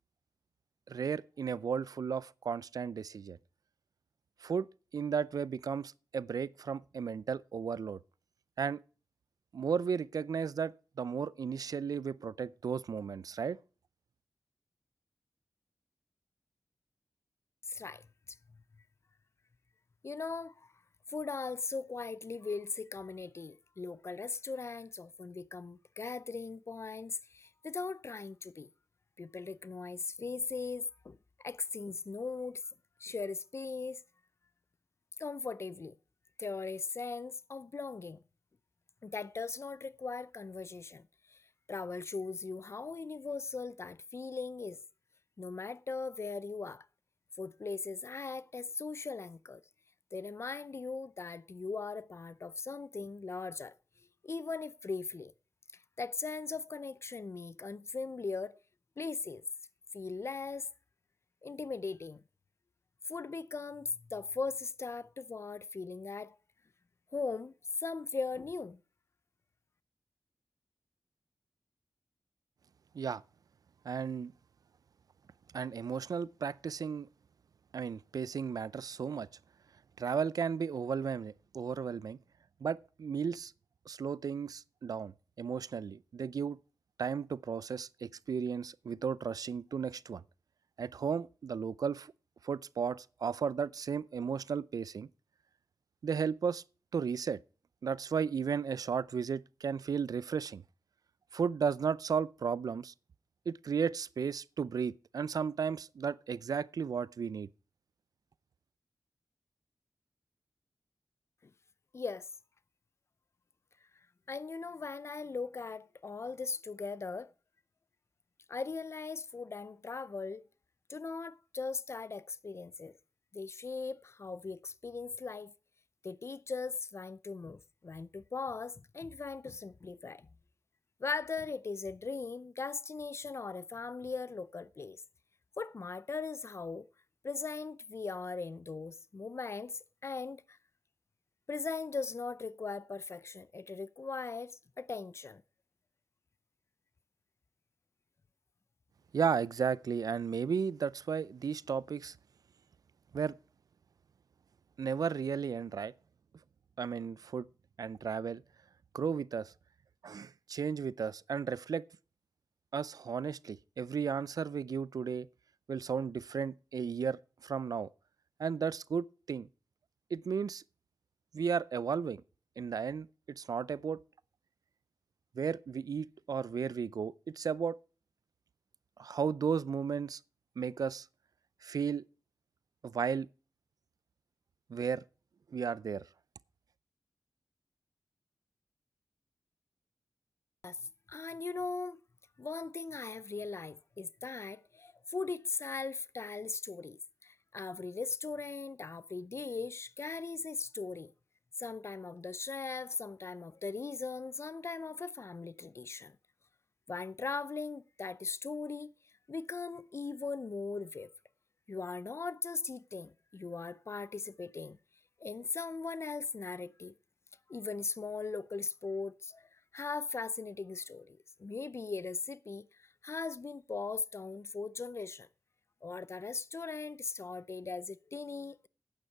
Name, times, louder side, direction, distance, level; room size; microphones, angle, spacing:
voice 1, 0.9-3.4 4.4-4.7 4.9-8.0 8.6-8.8 9.5-13.6 72.9-73.2 73.8-74.3 75.5-77.1 77.7-79.3 80.0-82.2 82.6-83.5 83.9-86.6 87.0-90.2 90.8-92.1 92.4-95.1 96.0-96.6 96.9-97.4 97.8-100.6 101.3-102.9 103.5-107.5 149.1-152.2 153.1-153.4 154.8-155.9 156.8-157.5 157.8-158.4 158.9-159.5 160.0-161.8 162.7-165.3 165.7-167.9 168.4-169.5 170.1-170.6 171.3-172.2 172.6-174.0 175.4-177.8 179.0-180.2 180.6-181.1 181.6-182.0 182.8-183.3 184.7-185.0 185.5-186.0, right 6 dB, 80° right, 0.4 m, -34 dB
voice 2, 17.7-18.4 20.0-20.7 21.1-28.7 29.2-32.6 33.0-34.0 35.2-35.9 36.4-38.2 39.0-41.4 41.7-44.8 45.4-46.9 47.4-49.6 50.1-53.7 54.2-55.3 55.7-58.5 59.0-59.4 59.9-60.7 61.4-62.2 63.1-66.3 67.1-68.8 111.4-111.5 111.9-112.3 114.3-117.3 118.5-120.4 120.9-122.9 123.3-125.5 126.0-130.3 131.0-135.0 135.6-136.9 137.2-140.6 141.5-145.4 190.6-190.8 191.1-192.0 192.4-201.1 201.6-206.2 206.9-211.1 211.7-214.8 215.2-216.9 217.5-225.3 225.8-228.7, left 4 dB, 45° left, 0.6 m, -39 dB
11.5 x 8.9 x 4.6 m
wide cardioid pair, 105°, 6 cm